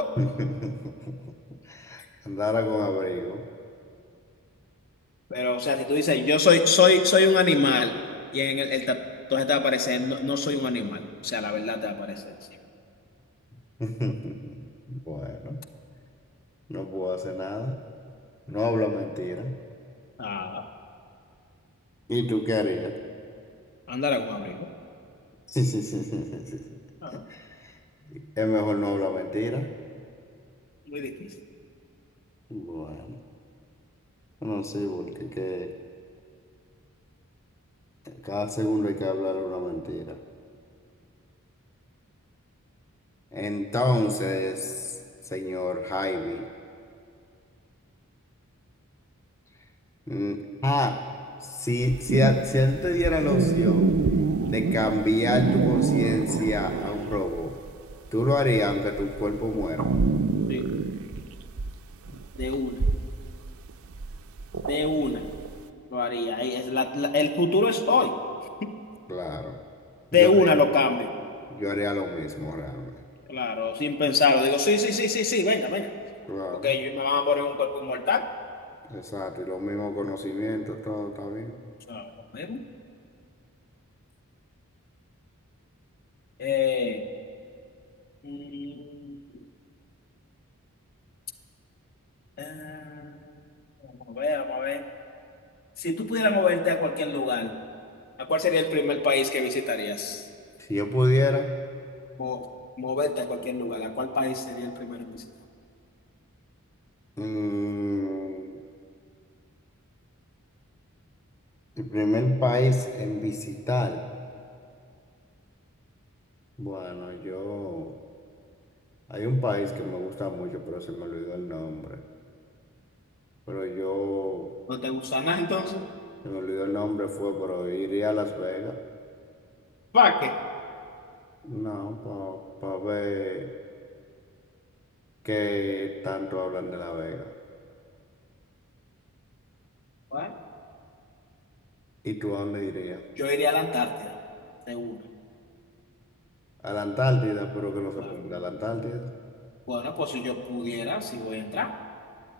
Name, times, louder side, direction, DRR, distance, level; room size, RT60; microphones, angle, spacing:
voice 1, 0.2-3.4 13.8-14.6 14.9-15.6 16.7-17.8 18.5-19.6 22.1-23.0 25.5-26.6 27.1-27.7 28.1-29.7 32.5-33.2 34.4-35.7 38.1-40.2 43.3-44.9 45.3-46.5 50.1-51.0 51.4-53.9 54.4-57.6 58.1-59.9 69.1-69.6 70.1-70.3 71.5-73.0 76.3-76.7 78.9-81.6 100.6-101.5 107.2-108.6 111.8-114.1 116.6-117.9 119.1-122.0 123.5-124.5 126.2-128.8 131.4-133.5 135.2-137.3 142.0-143.0 146.6-149.1, left 1 dB, 15° left, 6 dB, 0.6 m, -28 dB
voice 2, 5.3-8.0 8.3-9.0 9.3-12.4 20.2-20.6 23.9-24.7 27.0-27.2 30.9-31.3 60.5-60.7 62.4-62.8 64.7-65.3 65.9-68.1 68.6-68.7 70.1-71.1 73.3-75.9 76.5-78.2 81.9-82.6 86.4-87.0 88.2-89.2 92.4-93.3 94.1-94.8 95.8-97.6 98.2-100.3 102.2-102.4 102.8-105.2 124.7-125.9 129.9-130.3 140.1-140.3 143.2-144.2 144.7-145.0 148.0-148.2 149.7-151.7, left 4 dB, 45° left, 9 dB, 0.8 m, -25 dB
sound 1, 51.8-57.4 57.7-65.5, right 4 dB, 65° right, 0.5 m, -26 dB
14.0 x 8.7 x 9.3 m, 2.4 s
head